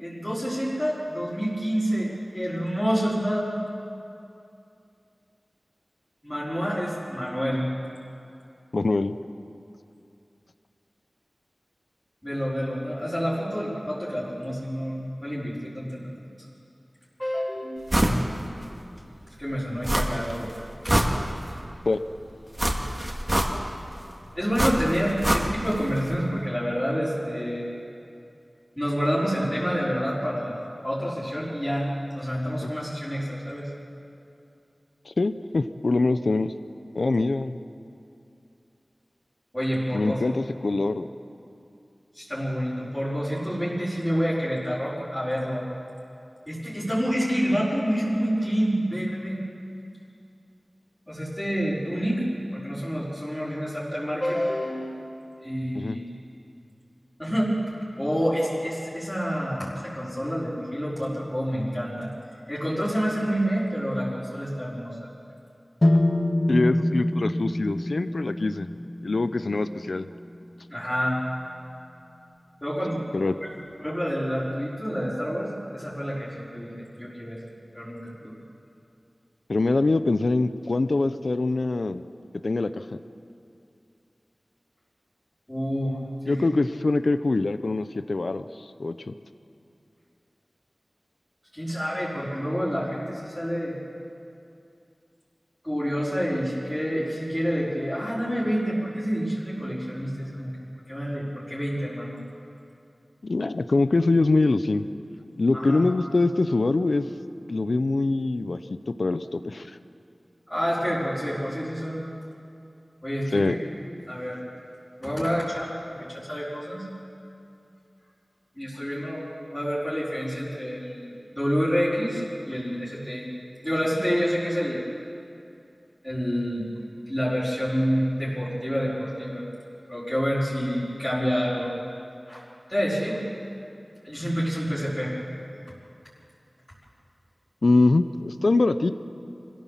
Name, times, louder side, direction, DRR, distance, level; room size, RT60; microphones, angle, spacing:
voice 1, 0.0-3.5 6.2-7.7 12.2-16.1 17.2-17.8 19.4-20.5 20.8-20.9 24.4-27.7 28.8-30.6 30.8-33.7 39.5-40.2 42.1-45.7 46.5-49.4 51.1-52.3 52.5-56.0 57.2-62.1 62.5-65.1 70.7-71.3 72.6-73.0 73.4-76.7 77.0-77.4 77.7-78.4 85.5-86.0 86.3-86.5 91.5-93.8 95.6-100.6 100.9-102.2 105.5-105.8 110.5-112.0 113.0-113.6 114.1-114.4 115.0-115.7 116.0-116.9 118.6-119.2 119.5-122.2 122.5-123.3 123.6-124.8 126.0-126.7 127.1-129.4 129.9-131.7 132.3-132.4 132.7-133.2 134.0-135.2, equal, 15° left, -10 dB, 5.0 m, -28 dB
voice 2, 8.7-9.1 21.9-22.0 32.6-32.7 35.1-36.5 36.9-37.6 39.9-41.1 55.7-56.0 66.5-68.7 69.0-70.1 73.1-73.3 79.5-82.0 82.4-82.7 86.3-88.4 88.8-89.1 103.2-104.9 105.4-107.1 107.5-108.6 108.9-109.7 113.3-113.5 137.6-138.9, left 3 dB, 80° left, 11 dB, 0.7 m, -23 dB
sound 1, 17.9-18.2 18.6-18.7 19.8-20.4 20.7-21.6 22.6-23.8 24.5-25.8 26.1-26.2, right 1 dB, 30° right, 2.3 m, -24 dB
sound 2, 65.8-69.8, left 1 dB, 40° left, 1.8 m, -25 dB
26.0 x 16.0 x 7.5 m, 2.6 s
wide cardioid pair, 60°, 0 cm